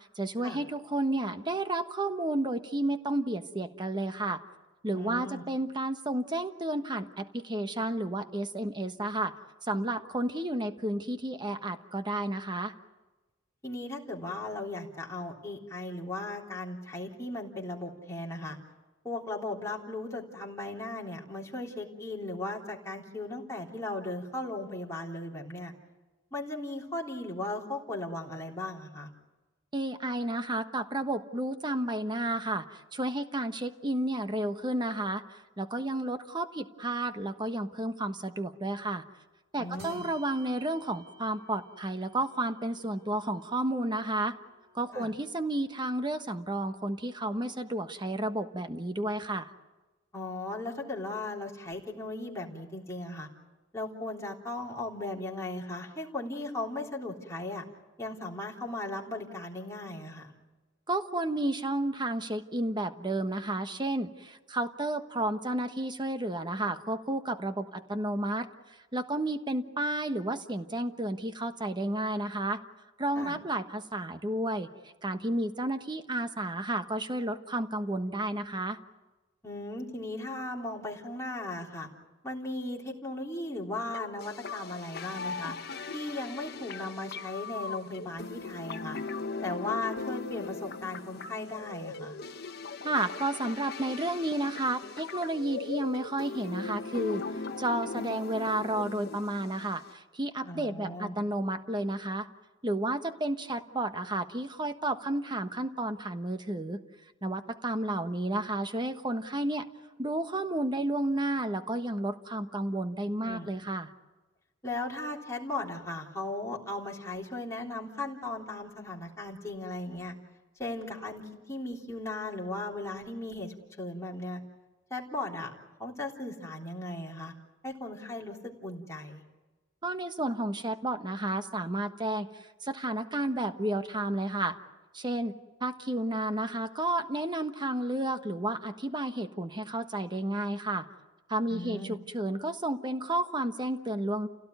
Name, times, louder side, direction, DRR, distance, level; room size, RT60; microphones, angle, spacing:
voice 1, 0.2-4.4 4.8-9.3 9.6-12.7 29.7-39.0 39.5-44.3 44.7-49.5 60.9-72.6 73.0-74.7 75.0-78.8 92.8-97.2 97.6-102.3 102.6-106.8 107.2-109.7 110.0-113.9 129.8-134.6 134.9-140.8 141.3-144.3, right 1 dB, 25° right, 8 dB, 1.3 m, -32 dB
voice 2, 4.9-5.4 13.6-18.6 19.0-25.7 26.3-29.1 39.6-40.1 44.9-45.1 50.1-53.3 53.7-57.6 58.0-60.3 73.2-73.4 79.4-81.9 82.2-85.6 85.9-89.0 89.4-92.2 100.4-101.2 113.2-113.5 114.6-120.1 120.6-124.4 124.9-125.5 125.8-127.3 127.6-129.2 141.5-142.0, left 2 dB, 15° left, -3 dB, 3.5 m, -37 dB
sound 1, 39.7-47.8, right 2 dB, 55° right, 6.4 m, -58 dB
sound 2, 83.9-99.9, left 4 dB, 55° left, 1.2 m, -39 dB
29.5 x 17.0 x 9.4 m, 1.2 s
head